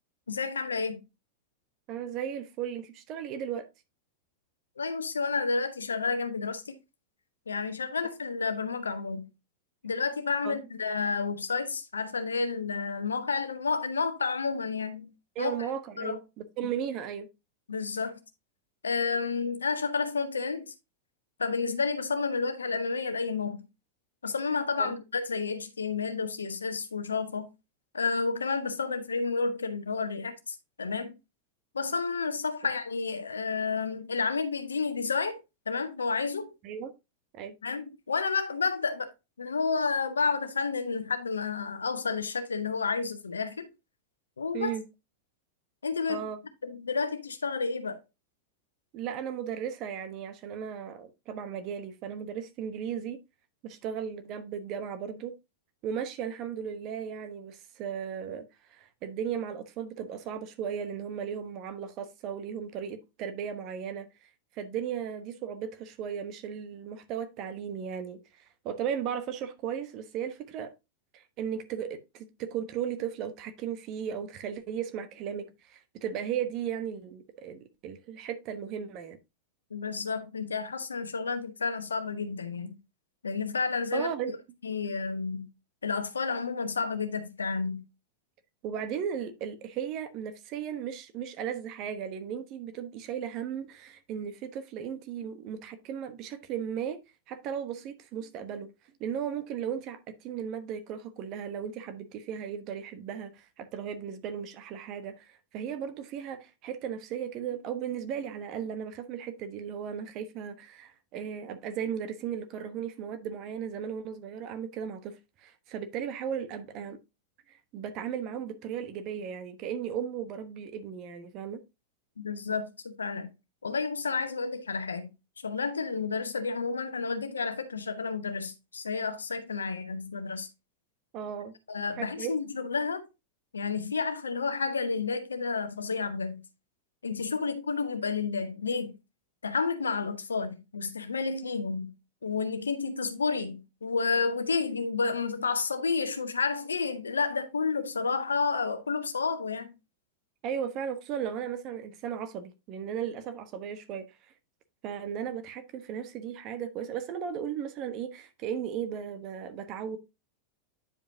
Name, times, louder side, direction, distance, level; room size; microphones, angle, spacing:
voice 1, 0.3-1.0 4.8-6.7 7.5-9.2 9.8-15.1 15.4-15.6 16.0-16.2 17.7-18.2 18.8-20.7 21.4-23.6 24.2-27.5 27.9-31.1 31.7-35.4 35.7-36.5 37.6-39.1 39.4-43.7 44.4-44.7 45.8-46.3 46.6-48.0 79.7-82.8 83.2-84.1 84.6-85.5 85.8-87.8 122.2-122.7 123.0-123.3 123.6-125.1 125.4-130.5 131.7-133.0 133.5-136.4 137.0-138.9 139.4-141.9 142.2-149.7, left 4 dB, 75° left, 1.0 m, -30 dB
voice 2, 1.9-3.7 10.4-10.6 15.3-17.3 24.8-25.0 36.6-36.9 37.3-37.6 44.5-44.8 46.1-46.4 48.9-53.2 53.6-55.4 55.8-58.4 58.7-64.1 64.6-70.7 71.1-79.2 83.9-84.3 88.6-97.0 97.3-98.7 99.0-117.0 117.5-121.6 131.1-131.5 132.0-132.3 150.4-154.0 154.8-160.0, right 8 dB, 40° right, 1.1 m, -36 dB
9.7 x 5.1 x 2.7 m
figure-of-eight pair, 90°, 0 cm